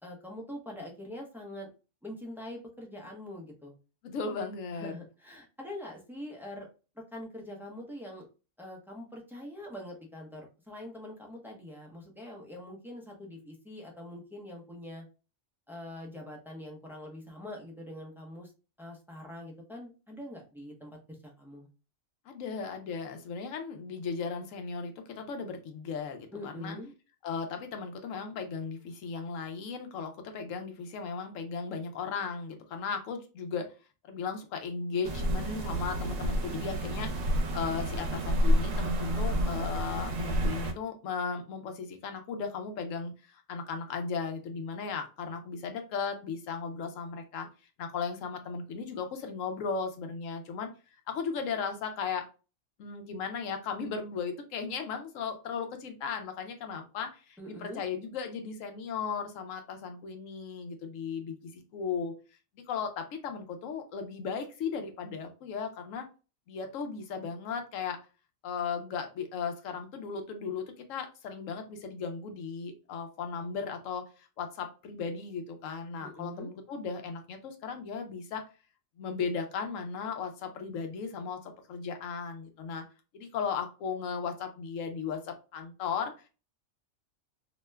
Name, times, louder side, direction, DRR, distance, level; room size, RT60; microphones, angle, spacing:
voice 1, 0.0-1.7 2.0-3.7 4.7-6.7 6.9-8.3 8.6-15.1 15.7-18.5 18.8-21.7 26.3-26.9 57.4-57.8 76.0-76.5, left 1 dB, 5° right, -1 dB, 0.5 m, -44 dB
voice 2, 4.0-4.9 22.3-26.8 27.2-33.7 34.0-47.5 47.8-50.7 51.1-52.3 52.8-62.1 62.7-66.1 66.5-68.0 68.4-78.5 79.0-82.9 83.1-86.3, left 5 dB, 85° left, 5 dB, 1.0 m, -36 dB
sound 1, 35.0-40.7, equal, 85° right, 1.0 m, -29 dB
2.8 x 2.2 x 3.2 m, 0.32 s
omnidirectional pair, 1.3 m